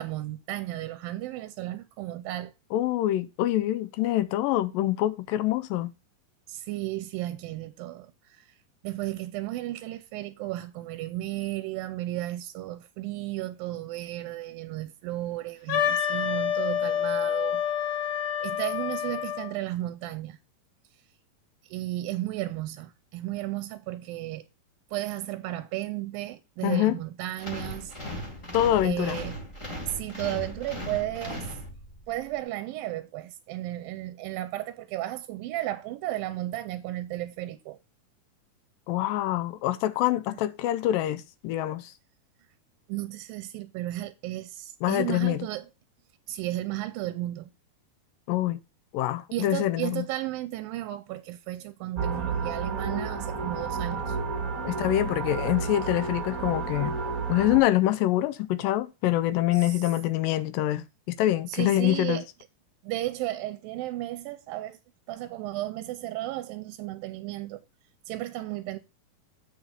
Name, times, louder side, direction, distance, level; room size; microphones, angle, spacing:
voice 1, 0.0-2.5 6.5-8.4 8.8-17.6 18.4-20.4 21.6-24.4 24.9-27.9 28.8-29.4 29.8-31.5 32.1-37.8 40.3-40.4 42.9-45.7 46.3-47.5 49.3-54.2 59.5-59.8 61.5-62.3 62.8-64.8 65.1-67.6 68.1-68.8, right 15 dB, 90° right, 2.4 m, -34 dB
voice 2, 2.7-5.9 26.6-27.0 28.5-29.2 38.9-41.9 44.8-45.4 48.3-48.6 48.9-50.1 54.7-57.0 57.3-62.2, left 14 dB, 80° left, 2.2 m, -25 dB
Wind instrument woodwind instrument, 15.7-19.5, left 9 dB, 65° left, 2.0 m, -28 dB
sound 1, 27.4-32.1, left 1 dB, 15° left, 1.1 m, -38 dB
sound 2, 52.0-57.6, right 5 dB, 45° right, 1.1 m, -31 dB
7.8 x 4.8 x 5.2 m
omnidirectional pair, 4.1 m